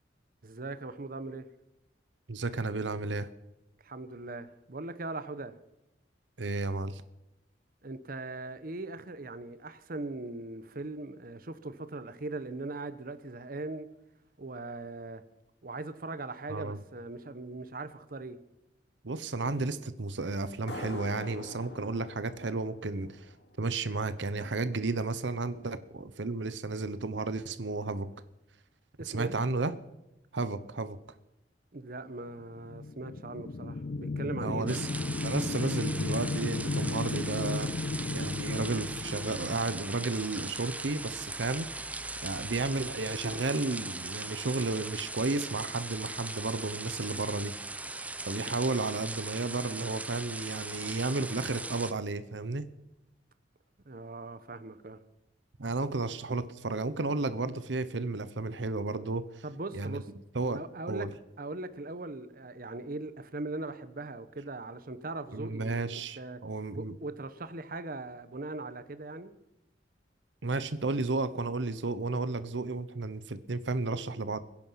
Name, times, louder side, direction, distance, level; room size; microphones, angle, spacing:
voice 1, 0.4-1.5 3.8-5.5 7.8-13.9 14.4-15.2 15.6-18.4 29.0-29.4 31.7-34.8 53.9-55.0 59.4-60.1 60.5-61.1 61.4-66.4 66.7-69.3 73.9-74.0, right 2 dB, 50° right, 1.0 m, -40 dB
voice 2, 2.3-3.3 6.4-7.0 16.5-16.8 19.0-23.3 23.6-28.1 29.0-29.8 30.3-31.0 34.4-34.9 35.2-37.7 38.1-47.5 48.3-52.7 55.6-59.4 59.7-60.0 60.3-61.1 65.3-67.0 70.4-74.4, right 3 dB, 85° right, 0.9 m, -33 dB
sound 1, 20.7-24.0, left 2 dB, 70° left, 2.3 m, -44 dB
sound 2, 32.6-40.2, left 3 dB, 50° left, 0.5 m, -34 dB
sound 3, 34.7-51.9, right 2 dB, 10° right, 0.7 m, -39 dB
23.5 x 10.5 x 5.7 m
head